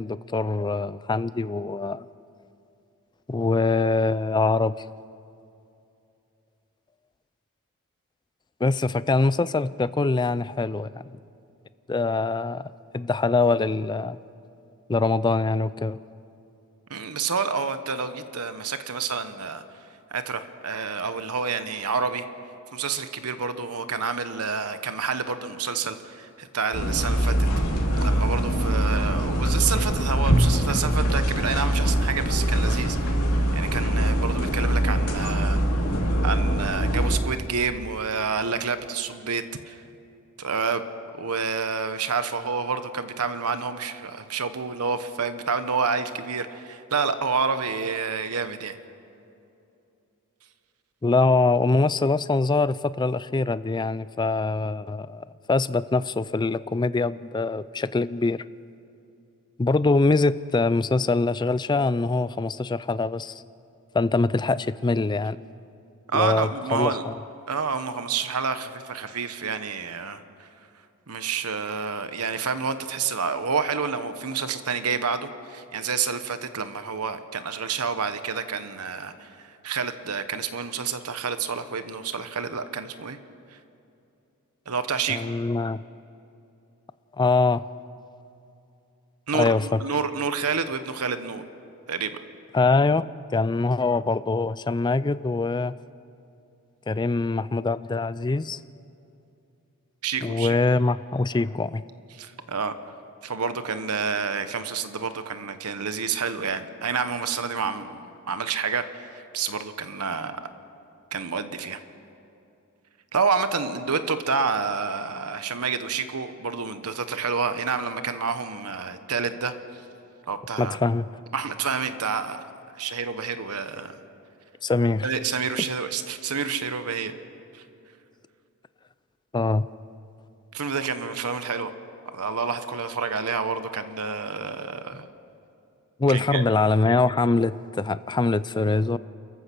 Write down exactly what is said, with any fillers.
دكتور حمدي و... وعربي. بس فكان المسلسل ككل يعني حلو يعني، ادى ادى حلاوة لل... لرمضان يعني وكده. مم، بس هو هو انت لو جيت مسكت مثلا آه، عترة آه، او اللي هو يعني عربي في مسلسل الكبير برضه، هو كان عامل آه، كان محل برضه المسلسل بتاع السنة اللي فاتت. لما برضه في آه، وزي السنة اللي فاتت، هو المسلسل بتاع السنة اللي فاتت بتاع الكبير اي نعم مش احسن حاجة بس كان لذيذ. يعني كان آه، برضه بيتكلم لك عن آه، عن آه، جابوا سكويد جيم وقال لك لعبة الصبيط. ف- ومش عارف هو برضه كان بيتعامل معاه ان هو مش مش ابوه، اللي هو فاهم بيتعامل ان هو عيل كبير. لا لا، هو عربي جامد يعني. لا هو ممثل أصلا ظهر الفترة الأخيرة دي يعني ف... فأثبت نفسه في الكوميديا ب... بشكل كبير. برضه ميزة مسلسل أشغال شقة إن هو خمستاشر حلقة بس، فأنت ما تلحقش تمل يعني، اه لا، لو ما هو تخلص. اه هم خمستاشر حلقة خفيفة خفيف يعني آه، مش آه، يعني فاهم لو انت تحس الع- وهو حلو لو في مسلسل تاني جاي بعده. يعني زي السنة اللي فاتت لما هو كان أشغال شقة، وبعد كده كان آه، خالد آه، كان اسمه ايه المسلسل بتاع خالد صالح وابنه صالح خالد، لا كان اسمه ايه اللي هو بتاع شيكو. كان آه نور أيوة فاكر. نور نور خالد وابنه خالد نور تقريبا. أيوة كان هو برضه هشام ماجد وكريم محمود عبد العزيز شيكو شيكو ومح... وشيكو. اه. فبرضه كان آه، كان المسلسل ده برضه كان كان لذيذ حلو يعني. اي نعم هو السنه دي ما عم- ما عملش حاجه، بس برضه كان آه، كان مؤدي فيها. لا هو عامه الدويتو بتاع آه، هشام ماجد وشيكو برضه من الدويتات الحلوه. اي نعم لما كان معاهم آه، التالت ده اللي هو ما بتاع تفهم. احمد فهمي بتاع شهير وبهير و سمير. آه، سمير وشهير سمير وشهير وبهير. آه الفيلم ده كان من الافلام الحلوه. الله الواحد كله يتفرج عليها برضه كان آه، كان والحرب العالمية وحملة حملة فريزر.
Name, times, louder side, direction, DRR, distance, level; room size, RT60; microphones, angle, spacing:
voice 1, 0.0-2.1 3.3-4.8 8.6-11.1 11.9-12.6 12.9-14.2 14.9-16.0 51.0-58.4 59.6-63.4 63.9-65.4 66.1-67.2 85.1-85.8 87.2-87.6 89.3-89.8 92.5-95.7 96.9-98.6 100.2-101.8 120.6-121.1 124.6-125.1 129.3-129.7 136.0-139.0, left 3 dB, 20° left, 16 dB, 0.4 m, -23 dB
voice 2, 16.9-19.6 20.1-22.2 22.7-27.3 28.0-33.2 33.5-35.6 36.2-39.8 40.4-40.8 41.1-48.8 66.1-67.0 67.5-70.5 71.1-83.2 83.5-83.6 84.7-85.2 89.3-91.4 91.9-92.2 100.0-100.5 102.2-102.7 103.2-110.4 111.1-111.8 113.1-119.5 120.3-120.8 121.3-122.4 122.7-124.0 125.0-127.1 127.5-127.6 130.5-131.7 132.1-135.1 136.1-136.4, right 5 dB, 85° right, 11 dB, 1.1 m, -28 dB
stop on a german fasttrain, 26.7-37.2, right 1 dB, 75° left, 2.8 m, -23 dB
29.5 x 14.5 x 6.1 m, 2.7 s
head